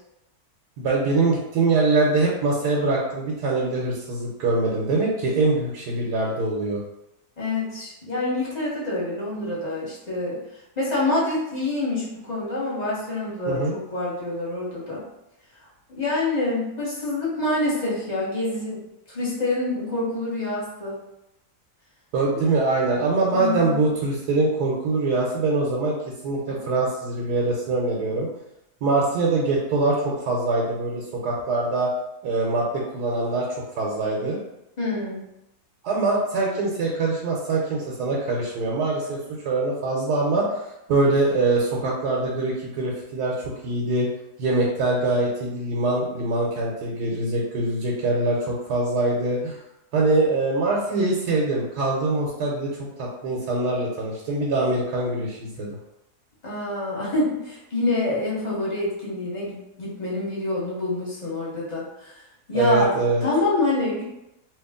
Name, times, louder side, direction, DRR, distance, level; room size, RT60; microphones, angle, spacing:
voice 1, 0.8-6.8 13.5-13.7 22.1-26.0 26.2-28.3 28.8-31.9 32.2-33.5 33.8-34.4 35.8-39.2 39.4-40.6 40.9-43.3 43.6-44.1 44.4-49.6 49.9-52.7 53.0-55.7 62.5-63.2, right 3 dB, 90° right, -3 dB, 1.3 m, -23 dB
voice 2, 7.4-10.4 10.8-13.6 13.9-15.0 16.0-18.8 19.1-21.0 22.3-22.4 23.3-23.8 34.8-35.2 56.4-62.2 62.5-64.0, left 2 dB, 30° left, -7 dB, 1.2 m, -26 dB
3.0 x 2.9 x 3.6 m, 0.87 s
omnidirectional pair, 1.7 m